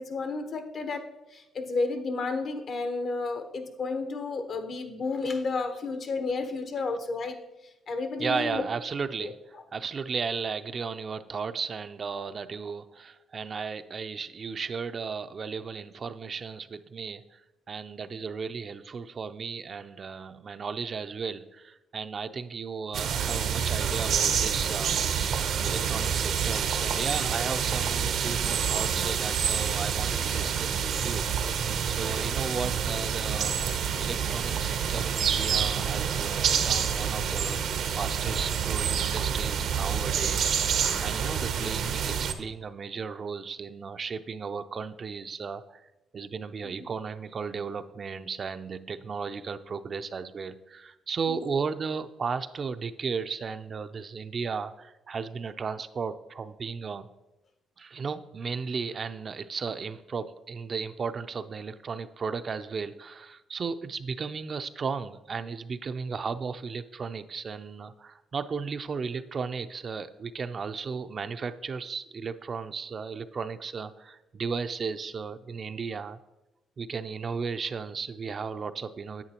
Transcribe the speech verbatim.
It's one sector that it's very demanding, and uh, it's going to uh, be boom in the future, near future also, right? Everybody Yeah, yeah, will. absolutely, absolutely. I'll agree on your thoughts and uh, that you and I, I, sh- you shared uh, valuable informations with me, and that is uh, really helpful for me and uh, my knowledge as well. And I think you uh, have much idea about this uh, electronic sectors. And yeah, I have some few more thoughts uh, that uh, I wanted to discuss with you. So you know what, uh, the electronic sector in India has uh, become one of the fastest growing industries nowadays, and you know the playing it's playing a major roles in uh, shaping our countries. Uh, is going to be a economical developments and the technological progress as well. So over the past uh, decades, and uh, this India has been a transport from being a you know mainly, and uh, it's a improp in the importance of the electronic product as well. So it's becoming a strong, and it's becoming a hub of electronics, and uh, not only for electronics, uh, we can also manufactures electrons uh, electronics uh, devices uh, in India. We can innovations, we have lots of innovation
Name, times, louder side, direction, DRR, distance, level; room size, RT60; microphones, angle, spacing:
voice 1, 0.0-7.4 7.9-8.6 9.2-9.3 46.6-46.7 51.3-51.4, left 3 dB, 55° left, 7 dB, 1.0 m, -32 dB
voice 2, 8.2-17.4 17.7-25.0 25.6-33.5 34.0-37.6 37.9-45.9 46.1-57.1 57.8-76.2 76.8-79.2, right 5 dB, 45° right, 10 dB, 0.4 m, -35 dB
sound 1, 22.9-42.3, right 7 dB, 75° right, 0.7 m, -27 dB
9.6 x 8.3 x 2.9 m, 0.98 s
cardioid pair, 90°, 0 cm